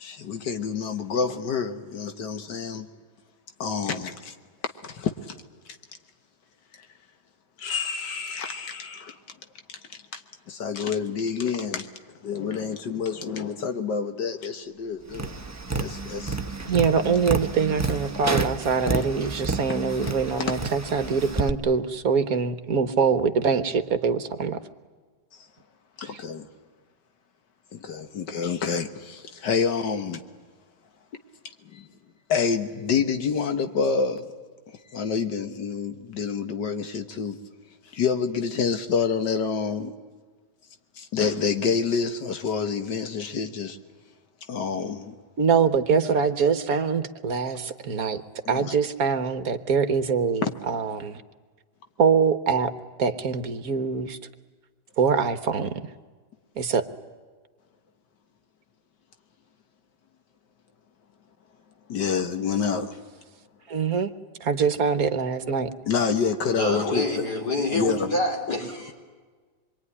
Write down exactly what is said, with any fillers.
shit, we can't do nothing but grow from her. You understand what I'm saying? Um, so I go ahead and dig in. There really ain't too much for me to talk about with that. That shit there is good. That's, that's... Yeah, the only other thing I can recall outside of that, he was just saying they was waiting on that tax I D to come through so we can move forward with the bank shit that they was talking about. Okay. Okay, okay, okay. Hey, um, hey, D, did you wind up, uh, I know you've been you know, dealing with the work and shit too. Did you ever get a chance to start on that, um, that, that gay list as far as events and shit? Just, um... No, but guess what I just found last night? I just found that there is a um, whole app that can be used for iPhone. It's a... Yeah, it went out. Mm-hmm. I just found it last night. Nah, you had cut out. Uh, we didn't hear, we didn't hear yeah. what you got.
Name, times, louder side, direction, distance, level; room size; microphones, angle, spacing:
voice 1, 0.0-2.9 3.6-4.3 4.8-5.1 7.6-9.2 9.7-9.8 10.1-10.2 10.5-11.9 12.2-15.4 15.7-16.4 20.4-20.5 26.0-26.5 27.7-30.2 31.7-31.9 32.3-34.3 34.9-37.4 37.9-39.9 41.0-43.8 44.5-45.2 48.5-48.7 50.4-50.5 61.9-63.0 65.9-67.2 67.7-68.1, left 6 dB, 90° left, 2.0 m, -27 dB
Tap, 15.1-21.5, right 3 dB, 25° right, 0.3 m, -30 dB
voice 2, 16.7-24.6 26.0-26.2 45.4-48.2 48.5-51.2 52.0-52.7 53.0-54.2 55.0-55.9 56.6-56.9 63.7-64.1 64.4-65.7, right 6 dB, 60° right, 1.5 m, -24 dB
voice 3, 66.6-68.9, left 2 dB, 70° left, 4.6 m, -27 dB
26.5 x 23.0 x 9.8 m
omnidirectional pair, 1.8 m